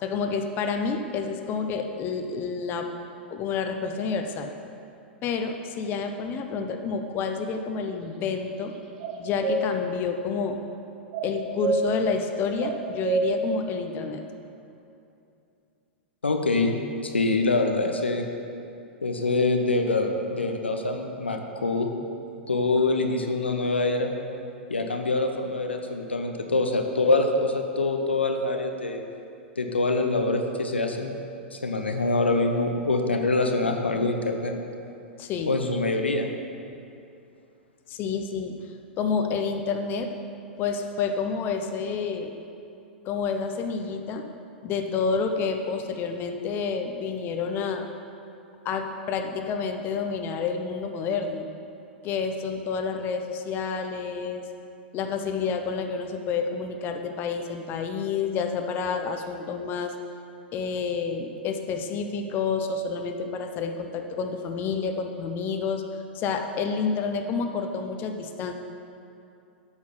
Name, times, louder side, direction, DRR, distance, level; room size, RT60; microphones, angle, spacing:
voice 1, 0.0-2.9 3.3-4.5 5.2-8.7 9.2-10.6 11.2-14.2 35.2-35.5 37.9-38.6 39.0-40.1 40.6-42.3 43.1-44.2 44.6-47.9 48.6-51.5 52.0-54.4 54.9-59.9 60.5-65.8 66.1-68.5, left 5 dB, 35° left, 5 dB, 0.8 m, -29 dB
sound 1, 9.0-9.6 11.1-11.8 12.6-13.3, right 4 dB, 50° right, 1.4 m, -26 dB
voice 2, 16.2-18.2 19.0-21.9 22.5-24.1 24.7-29.0 29.6-31.1 31.5-34.5 35.5-36.3, left 2 dB, 90° left, 4 dB, 0.8 m, -25 dB
8.5 x 6.3 x 5.7 m, 2.7 s
hypercardioid pair, 105°, 6 cm